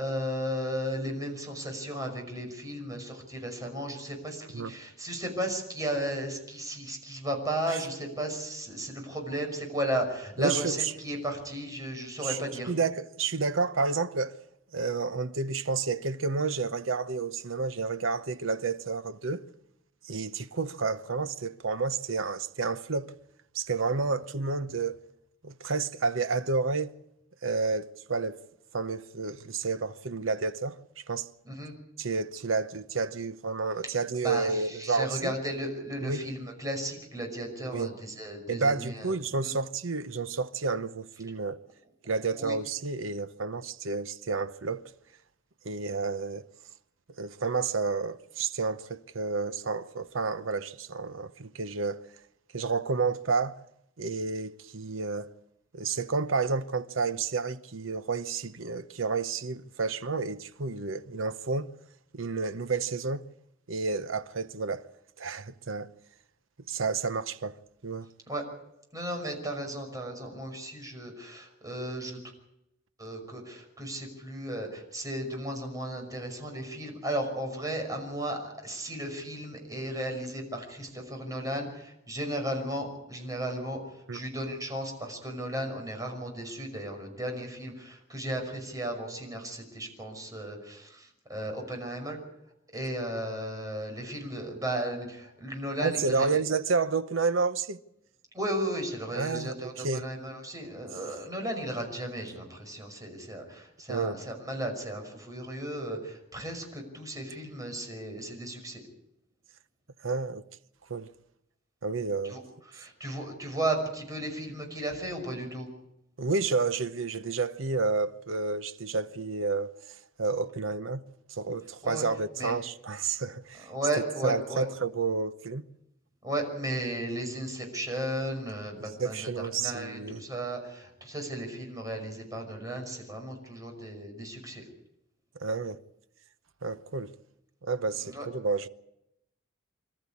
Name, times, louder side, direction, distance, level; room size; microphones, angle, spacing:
voice 1, 0.0-12.7 24.0-24.1 31.4-31.7 34.2-39.2 39.4-39.5 42.3-42.6 68.3-68.4 68.9-72.2 73.0-92.2 92.7-96.4 98.3-108.8 112.2-112.4 112.7-115.7 121.8-122.1 122.4-122.5 123.7-124.6 126.2-134.6 138.0-138.3, right 1 dB, 20° right, 5.9 m, -35 dB
voice 2, 10.4-10.7 12.2-12.4 12.7-14.3 14.7-19.4 20.0-23.1 23.5-24.9 25.4-26.9 27.4-28.4 28.7-30.8 31.1-31.3 32.0-35.3 36.0-36.2 37.7-37.9 38.5-41.6 42.1-44.8 45.6-46.5 47.2-52.0 52.5-53.6 54.0-55.3 55.7-61.7 62.1-63.2 63.7-64.8 65.2-65.9 66.7-67.6 67.8-68.1 84.1-84.2 95.8-97.8 99.1-100.0 103.9-104.1 110.0-110.4 110.9-111.1 111.8-112.4 116.2-119.7 120.2-121.0 121.4-123.7 124.2-125.6 129.0-130.2 135.4-135.8 136.6-137.1 137.6-138.7, right 4 dB, 80° right, 0.9 m, -30 dB
26.0 x 13.5 x 8.5 m
head